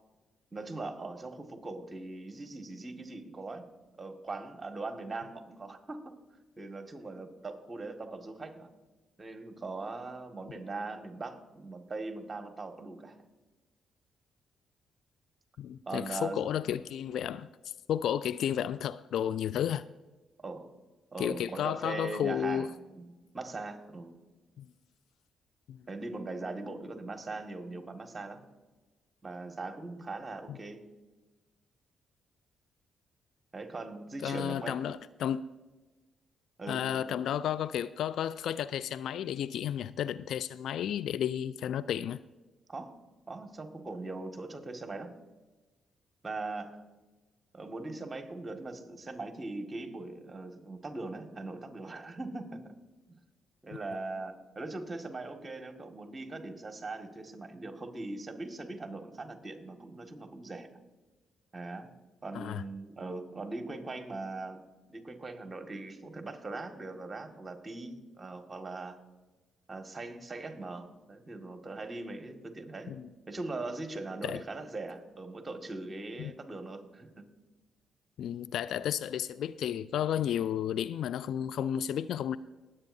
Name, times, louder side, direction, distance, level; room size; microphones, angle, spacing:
voice 1, 0.5-3.7 4.0-6.2 6.6-8.7 9.2-13.2 15.9-16.4 20.4-20.7 21.1-24.2 25.9-28.4 29.2-30.8 33.5-34.8 36.6-37.3 42.7-43.0 43.3-45.2 46.2-46.8 47.5-52.7 53.1-53.2 53.6-60.7 61.5-61.9 62.2-64.6 64.9-69.0 69.7-73.0 73.3-77.2, right 2 dB, 30° right, 1.9 m, -40 dB
voice 2, 15.6-17.5 17.9-19.8 21.2-22.7 24.6-24.7 25.7-25.8 30.5-30.6 34.2-35.4 36.7-42.2 62.3-62.6 72.9-73.1 74.2-74.4 76.2-76.3 78.2-82.4, left 10 dB, 70° left, 0.3 m, -32 dB
20.0 x 8.4 x 2.7 m
hypercardioid pair, 45°, 0 cm